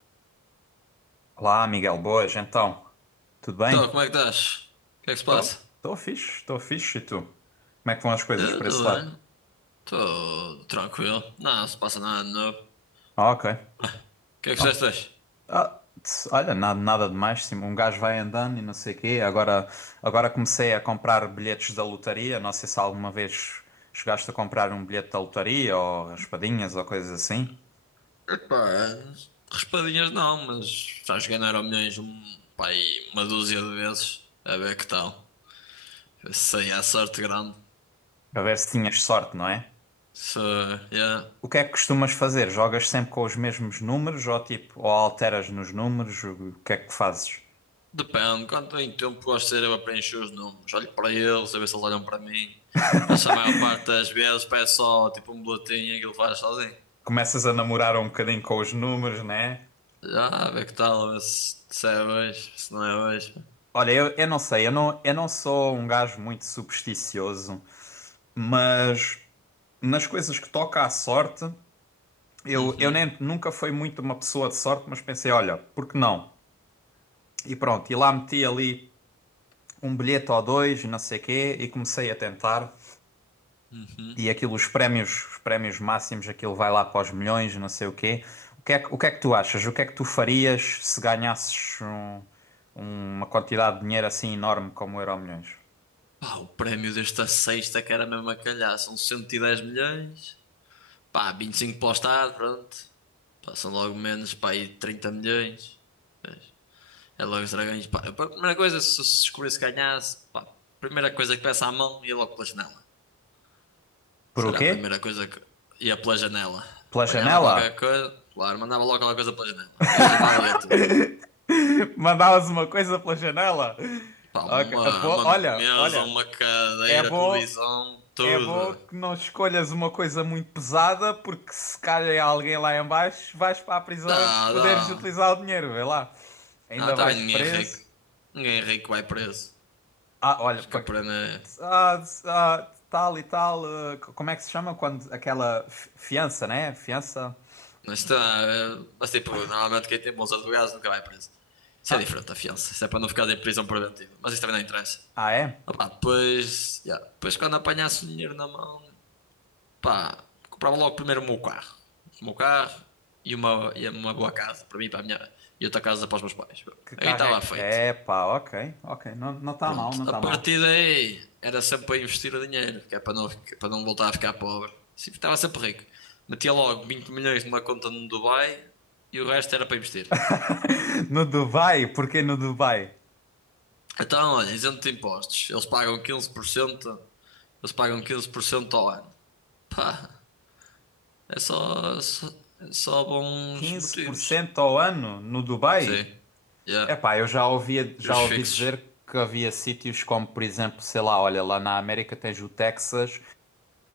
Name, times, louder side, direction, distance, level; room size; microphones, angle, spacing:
voice 1, 1.4-2.8 3.4-3.8 5.3-5.5 5.8-7.3 7.9-9.0 13.2-13.6 14.6-14.7 15.5-15.8 16.0-23.6 23.9-27.5 38.3-39.6 41.5-47.4 52.7-53.8 57.1-59.6 63.7-68.1 68.4-69.2 69.8-71.6 72.4-76.3 77.4-78.8 79.8-82.9 84.2-92.2 92.8-95.6 114.4-114.8 116.9-117.7 119.8-121.1 121.5-124.2 124.5-126.1 126.9-127.4 128.2-136.4 136.7-137.6 140.2-140.8 141.6-147.7 149.3-149.5 151.9-152.0 155.2-155.5 167.0-170.4 180.1-182.9 193.6-196.0 196.9-198.8 199.1-203.3, left 2 dB, 10° left, 0.7 m, -25 dB
voice 2, 3.7-4.6 5.1-5.6 8.4-9.1 9.9-12.6 13.8-13.9 14.4-15.1 28.3-34.2 34.4-35.2 35.5-37.5 40.1-41.3 47.9-52.5 53.1-56.7 60.0-63.4 72.5-73.0 83.7-84.2 96.2-100.3 101.1-102.9 103.4-105.7 106.2-106.4 106.9-110.4 110.8-112.8 114.4-115.4 115.8-116.8 117.1-118.1 118.4-119.7 119.9-120.7 124.3-128.7 134.1-135.0 136.8-137.7 138.3-139.5 140.9-141.4 147.8-151.3 151.8-155.0 155.8-158.9 159.8-160.1 160.6-161.8 162.2-162.8 163.2-165.2 165.6-166.6 167.0-167.6 169.7-174.7 175.0-178.6 179.1-180.1 184.0-187.0 187.6-189.0 189.7-190.1 191.3-192.3 192.6-194.3 195.9-196.1 196.7-196.9 198.0-198.7, left 5 dB, 70° left, 1.5 m, -26 dB
20.0 x 8.6 x 7.6 m
head